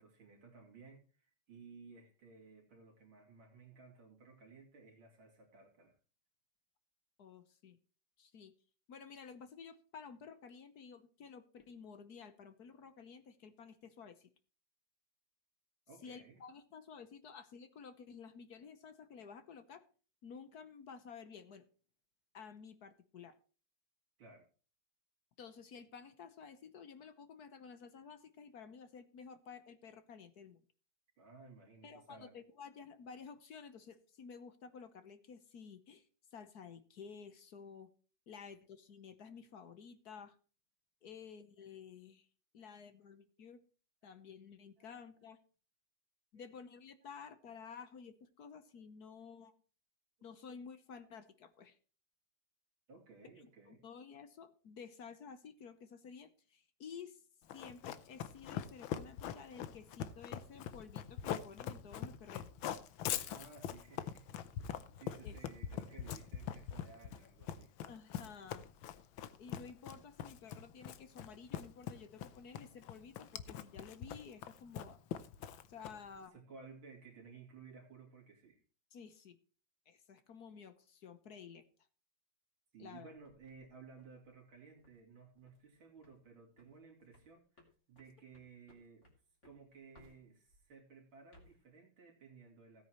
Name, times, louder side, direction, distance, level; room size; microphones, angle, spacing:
voice 1, 0.0-6.0 15.9-16.4 24.2-24.5 31.2-32.4 38.3-38.4 41.0-41.3 42.6-43.1 43.4-43.5 44.0-44.1 44.8-44.9 46.4-46.5 47.0-47.1 47.6-47.8 49.0-49.5 50.2-50.3 52.9-53.8 63.3-67.8 76.3-78.6 82.7-87.4 87.9-89.1 89.4-92.8, right 4 dB, 90° right, 4.0 m, -58 dB
voice 2, 7.2-7.8 8.2-8.5 8.9-14.3 16.0-19.8 20.2-21.6 22.3-23.4 25.4-30.6 31.8-36.1 36.3-37.9 38.3-40.4 41.0-42.3 42.5-43.6 44.0-45.4 46.3-49.5 50.2-51.8 53.7-57.2 57.5-62.5 65.2-65.4 67.8-68.7 69.4-75.0 75.7-76.4 78.9-79.4 79.9-81.7 82.8-83.1, left 6 dB, 60° left, 1.4 m, -53 dB
Run, 57.5-76.2, left 9 dB, 80° left, 1.6 m, -43 dB
sound 1, 83.1-85.0 85.4-85.7 86.0-86.3 86.6-90.7 91.1-91.6, left 1 dB, 35° left, 3.5 m, -66 dB
16.5 x 9.5 x 3.0 m
omnidirectional pair, 2.2 m